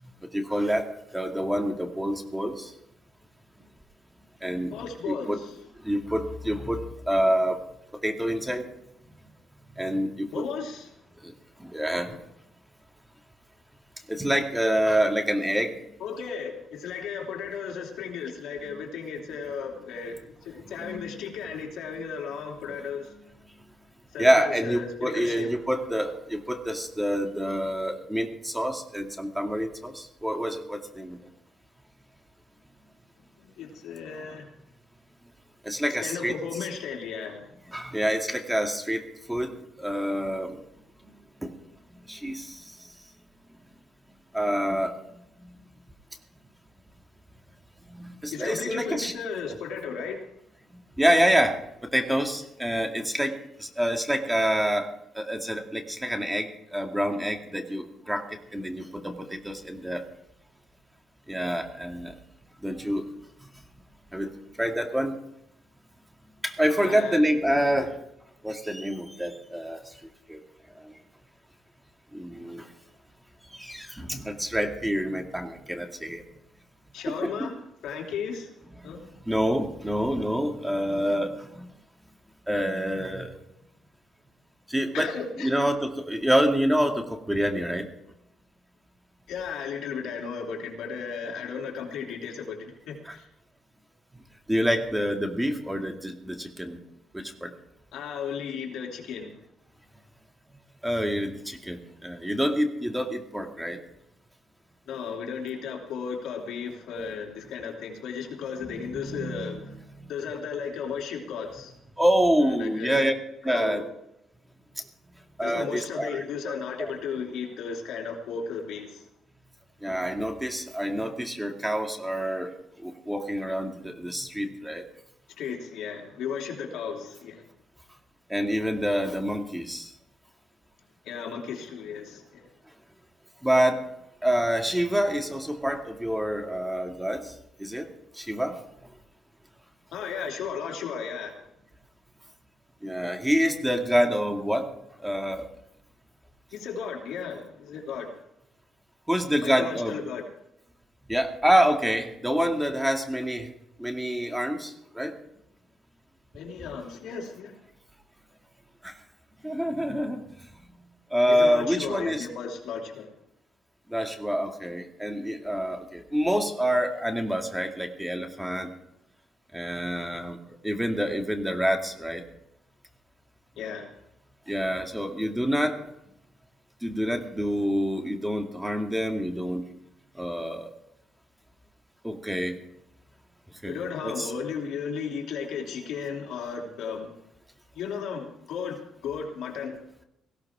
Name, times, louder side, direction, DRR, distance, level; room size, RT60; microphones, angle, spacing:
voice 1, 0.3-0.9 1.1-2.7 4.4-4.7 5.1-5.4 5.8-7.6 8.0-8.7 9.8-10.5 11.2-11.3 11.6-12.1 14.1-15.8 20.6-21.5 24.2-31.2 35.6-36.3 37.7-40.6 41.4-41.5 42.1-42.9 44.3-45.0 45.4-45.6 47.9-49.1 49.5-49.6 51.0-51.6 51.9-58.2 58.5-60.1 61.3-62.1 62.6-63.0 64.1-64.3 64.6-65.2 66.4-67.9 68.4-69.8 70.3-70.4 70.8-70.9 72.1-72.7 73.5-76.2 77.1-77.3 78.8-81.7 82.5-83.3 84.7-85.1 85.4-87.9 93.0-93.2 94.5-96.8 97.1-97.5 100.8-103.8 108.7-109.7 110.0-110.1 112.0-113.1 113.4-113.8 115.4-116.2 116.8-116.9 119.8-122.5 122.8-124.8 128.3-129.9 133.4-133.9 134.2-137.3 137.6-137.9 138.1-138.6 142.8-144.7 145.0-145.5 149.1-150.0 151.1-153.5 153.8-155.1 158.8-158.9 159.4-160.2 161.1-162.3 163.9-168.7 169.5-170.4 170.6-172.2 174.5-175.8 176.8-179.6 180.2-180.7 182.0-182.6 183.6-184.3, equal, 5° right, 4 dB, 2.2 m, -27 dB
voice 2, 4.7-5.5 10.3-10.9 12.1-12.2 16.0-23.1 24.1-25.5 33.4-34.5 36.0-37.5 48.3-50.3 66.6-67.2 67.5-67.9 76.9-77.6 77.8-78.5 78.8-79.0 84.9-85.5 89.3-93.3 97.9-99.3 104.9-109.7 110.1-111.8 112.4-113.1 113.5-113.9 115.4-119.0 125.4-127.5 131.0-132.5 139.9-141.4 146.5-148.1 149.4-150.2 156.3-157.6 161.3-163.1 173.6-174.0 183.7-187.1 187.7-189.8, left 6 dB, 80° left, 1 dB, 3.0 m, -35 dB
18.0 x 16.5 x 3.7 m, 0.81 s
cardioid pair, 90°, 0 cm